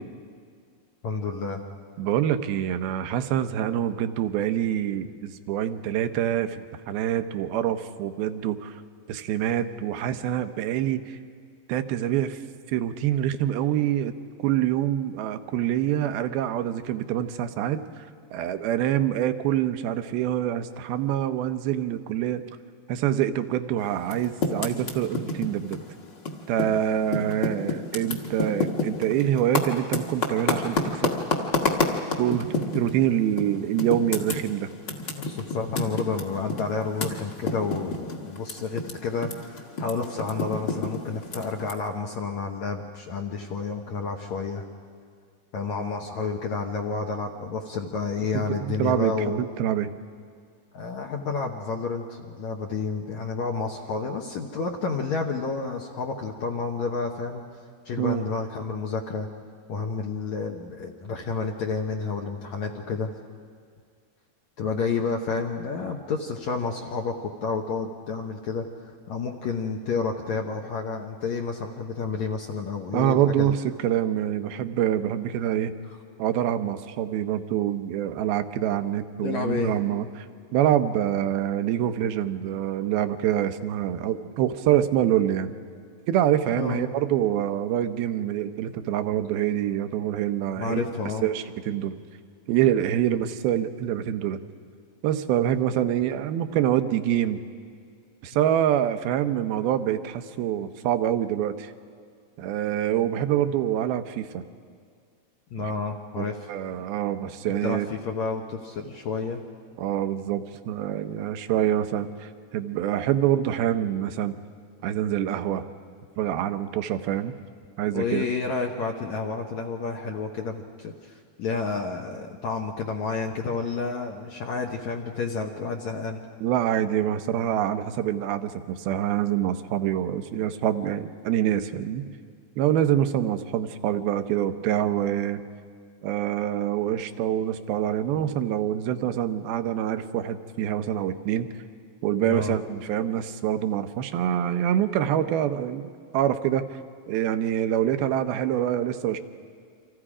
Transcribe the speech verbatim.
الحمد لله. بقول لك ايه، انا حاسس أنا زهقان أوي بجد، وبقالي اسبوعين ثلاثه في امتحانات وقرف وبجد تسليمات، وحاسس انا بقالي تلات اسابيع في روتين رخم قوي. كل يوم آه، كليه، ارجع اقعد اذاكر بثمان تسع ساعات، آه، ابقى انام اكل مش عارف ايه، استحمى وانزل الكليه. حاسس انا زهقت بجد، وعايز عايز اكتر الروتين ده بجد. انت انت انت ايه الهوايات اللي انت ممكن تعملها عشان تكسر الروتين ال- اليومي الرخم ده؟ بص، بصراحة أنا برضه عدى عليا روتين كده، وبص غبت كده. حاول أفصل عنه بقى، مثلا ممكن أفتح أرجع ألعب مثلا على اللاب، مش عندي شوية ممكن ألعب شوية مع مع صحابي كده على اللاب، وأقعد ألعب وأفصل بقى إيه عن الدنيا بتلعب ايه؟ بقى و... بتحب تلعب ايه؟ أحب ألعب فالورنت. اللعبة دي يعني بقعد مع صحابي، بس بتبقى أكتر من اللعب اللي هو صحابك اللي بتقعد معاهم ده بقى، فاهم؟ تشيل بقى من مم. دماغك هم المذاكرة وهم ال- ال- الرخامة اللي أنت جاي منها والامتحانات وكده. تبقى جاي بقى فاهم، لا بتفصل شوية مع صحابك وبتاع وتقعد تعمل كده. أو ممكن تقرا كتاب أو حاجة. أنت إيه مثلا بتحب تعمل إيه مثلا، أو إيه انا الحاجة برضو نفس اللي... الكلام، يعني بحب بحب كده ايه، اقعد العب مع اصحابي برضو، العب كده على النت تلعب ونلعب ايه؟ مع بلعب ليج اوف ليجند، لعبه كده اسمها او أو اختصار اسمها لول يعني. كده عارفها يعني، ما هي آه، برضو رايت جيم اللي انت بتلعبها برضو، هي دي يعتبر هي اللي هي اللي عارفها مأسسة أه. الشركتين دول. هي هي اللي مأسسة اللعبتين دول. بس فبحب مثلا ايه، ممكن اودي جيم. بس انا فاهم الموضوع بقيت حاسه صعب قوي دلوقتي. أه، وبحب برضو العب فيفا. أه اه عارف. آه، بس بتلعب يعني. فيفا بقى وتفصل شوية. اه بالظبط، آه، يعني شويه مثلا. احب احب برضو احيانا مثلا عايز انزل القهوه، اتفرج على مطوشه، فاهم؟ عايزه وإيه كده. إيه رأيك بقى في القهوة؟ عارف القهوة بقى حلوة كده، بت... ليها طعم كده معين كده، ولا مش عادي فاهم؟ بتزهق، بتبقى قاعد زهقان. لا عادي، ما صراحه على حسب القعده ذات نفسها. انا نازل مع اصحابي و... يا اصحاب يعني اني ناس، فاهمني؟ لو نازل مثلا مع اصحابي اصحابي بقى كده وبتاع و... آه وقشطة وناس بتقعد علينا. مثلا لو نزلت مثلا قاعدة أنا عارف واحد فيها مثلا أو اتنين، والباقي مثلا اه فاهم ناس برضه معرفهاش، آه يعني ممكن أحاول كده أعرف كده. يعني لو لقيتها القعدة حلوة بقى لسه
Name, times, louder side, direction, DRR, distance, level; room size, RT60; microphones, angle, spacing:
voice 1, 1.0-1.6 35.2-44.7 45.5-49.4 50.7-57.4 57.9-59.3 59.7-63.1 64.6-73.5 75.9-76.0 79.2-79.8 86.6-86.9 90.6-91.3 105.5-106.5 107.4-109.4 117.9-126.2 142.2-142.6, left 4 dB, 65° left, 1 dB, 2.0 m, -30 dB
voice 2, 2.0-8.8 9.1-11.2 11.7-12.4 12.7-14.1 14.4-17.8 18.3-22.4 22.9-25.8 26.5-31.2 32.2-34.7 48.3-49.9 58.0-58.2 72.9-75.7 76.2-80.3 80.5-85.5 86.1-90.9 91.2-92.0 92.5-94.4 95.0-97.4 98.2-101.7 102.4-104.4 105.6-105.7 106.2-107.9 109.8-114.4 114.8-115.6 116.2-117.3 117.8-118.3 126.4-132.0 132.6-135.4 136.0-141.5 142.0-146.8 147.1-149.2, right 11 dB, 85° right, 9 dB, 2.8 m, -25 dB
Typing, 24.0-26.8 27.1-32.9 33.4-33.5 33.8-38.9 39.2-41.7, left 3 dB, 40° left, 1.8 m, -28 dB
29.5 x 25.5 x 5.0 m, 2.1 s
omnidirectional pair, 4.3 m